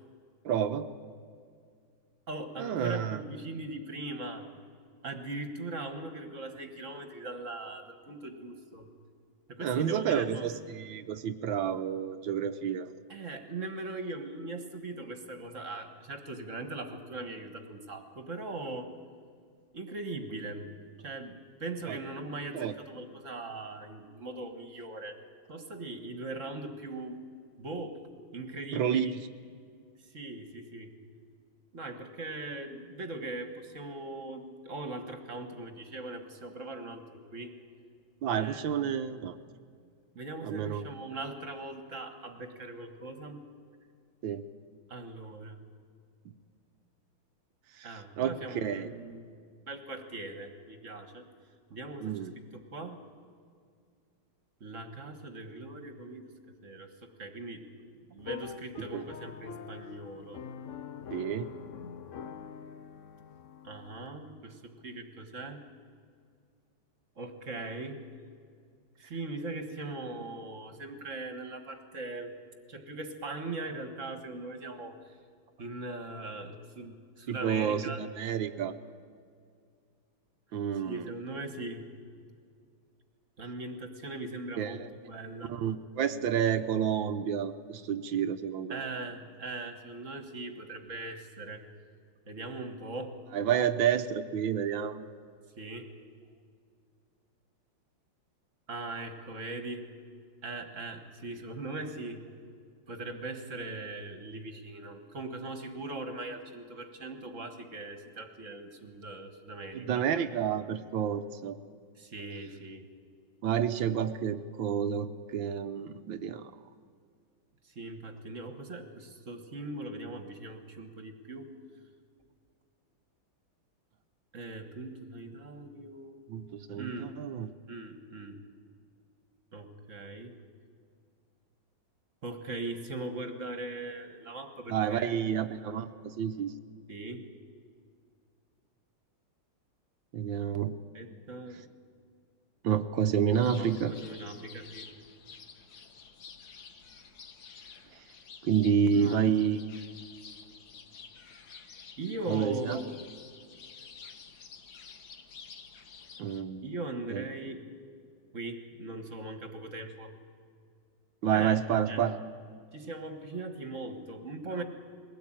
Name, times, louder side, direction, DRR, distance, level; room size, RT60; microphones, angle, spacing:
voice 1, 0.4-0.9 2.6-3.2 9.6-12.9 21.9-22.0 22.5-22.7 28.7-29.1 38.2-39.3 40.4-40.8 44.2-44.4 48.2-48.3 48.6-48.9 52.0-52.3 58.9-59.0 61.1-61.5 77.3-78.7 80.5-81.1 84.6-84.9 85.5-88.9 93.3-95.0 109.7-111.6 113.4-116.4 126.3-127.5 134.7-135.9 136.2-136.5 140.1-140.7 142.6-143.9 148.4-149.7 152.3-152.8 156.2-156.6 157.1-157.2 161.2-162.1, right 8 dB, 70° right, 10 dB, 1.5 m, -29 dB
voice 2, 2.3-4.5 5.0-8.9 9.5-10.5 13.1-18.9 19.7-20.6 21.0-25.2 25.5-27.2 27.6-28.0 28.3-29.2 30.0-30.9 31.7-37.5 38.3-38.6 40.1-43.4 44.9-45.6 47.8-49.4 49.7-51.3 51.7-53.0 54.6-56.3 56.6-57.6 58.1-60.4 63.6-65.6 67.2-68.0 69.0-72.3 72.7-75.2 75.6-78.0 80.7-81.8 83.4-85.5 88.7-91.6 92.3-93.1 95.6-95.9 98.7-99.8 100.4-102.2 102.9-110.1 112.0-112.9 117.6-121.5 124.3-126.3 126.8-127.1 127.7-128.4 129.5-130.3 132.2-135.1 135.5-135.6 136.9-137.2 140.9-141.7 143.6-144.9 148.9-149.2 151.6-153.0 156.6-157.6 158.3-160.1 161.3-161.6 161.9-162.0 162.7-164.6, right 2 dB, 40° right, 7 dB, 1.8 m, -40 dB
sound 1, 58.2-64.1, left 7 dB, 80° left, 0.6 m, -44 dB
sound 2, 143.3-156.4, left 6 dB, 55° left, 1.6 m, -51 dB
21.5 x 17.0 x 8.9 m, 2.2 s
omnidirectional pair, 2.3 m